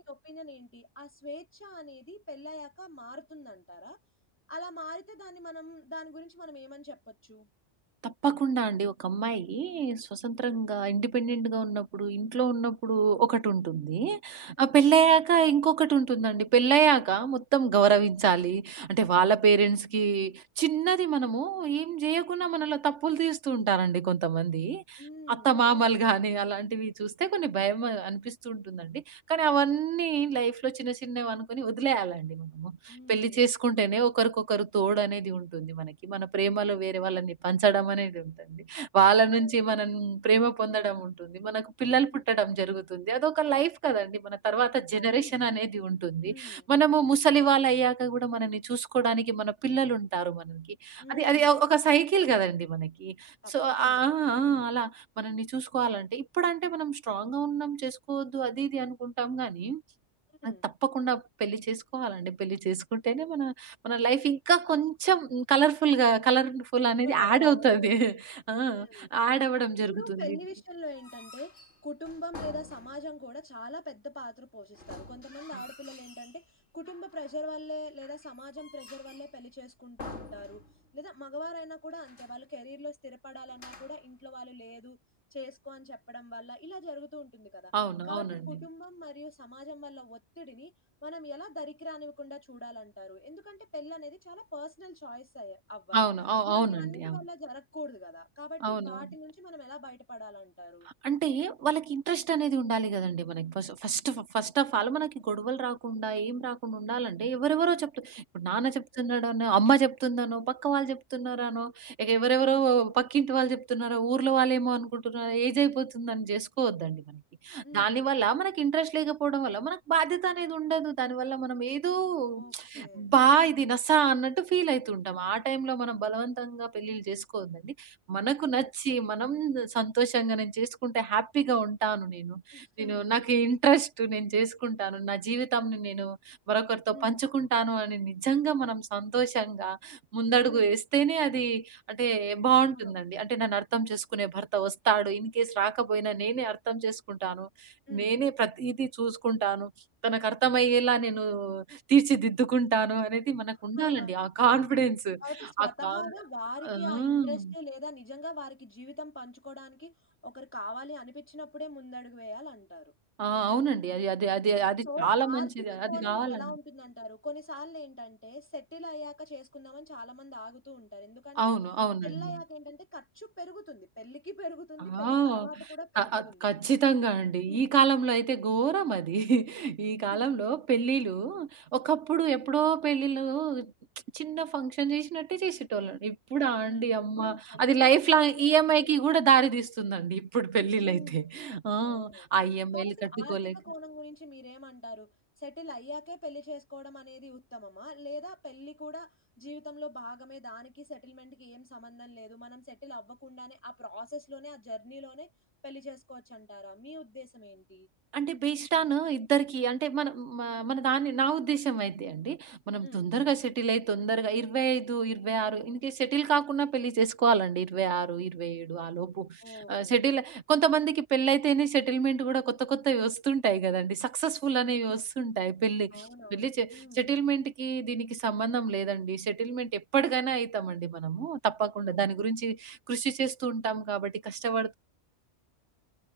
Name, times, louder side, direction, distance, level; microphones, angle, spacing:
voice 1, 0.0-4.0 4.5-7.5 10.4-10.7 14.6-14.7 25.0-25.9 29.6-29.8 32.9-33.8 39.3-39.6 42.0-42.2 44.9-45.4 46.2-46.7 51.0-51.6 53.4-54.1 54.4-54.7 60.4-60.7 67.0-67.9 68.7-69.1 69.9-76.4 76.7-80.6 80.9-85.0 85.3-87.7 88.1-90.7 91.0-96.0 96.5-100.9 108.9-109.2 112.4-112.6 117.6-118.1 122.3-123.7 128.5-129.0 132.5-133.5 136.9-137.3 140.4-140.8 142.8-142.9 147.9-148.2 153.8-154.1 154.5-154.8 155.2-159.9 160.2-162.9 164.8-171.5 172.0-176.5 177.5-177.7 179.9-180.3 186.4-189.0 190.8-191.2 191.8-192.3 192.7-195.1 195.4-205.3 205.6-207.9 212.8-213.1 219.4-220.0 224.8-225.0 225.9-227.1 231.8-232.2, left 1 dB, 10° left, 3.4 m, -42 dB
voice 2, 8.0-59.8 60.4-70.4 87.7-88.6 95.9-97.2 98.6-99.0 101.0-149.7 150.0-155.2 155.6-156.0 156.7-157.4 163.2-166.5 171.4-172.3 174.9-175.5 176.0-183.7 184.1-192.9 193.3-193.6 208.1-234.7, right 7 dB, 75° right, 1.3 m, -27 dB
sound 1, 70.8-73.3 74.7-76.4 76.9-77.5 78.0-79.4 80.0-81.1 81.3-81.4 81.9-82.4 83.5-84.1, left 3 dB, 70° left, 3.5 m, -48 dB
omnidirectional pair, 1.2 m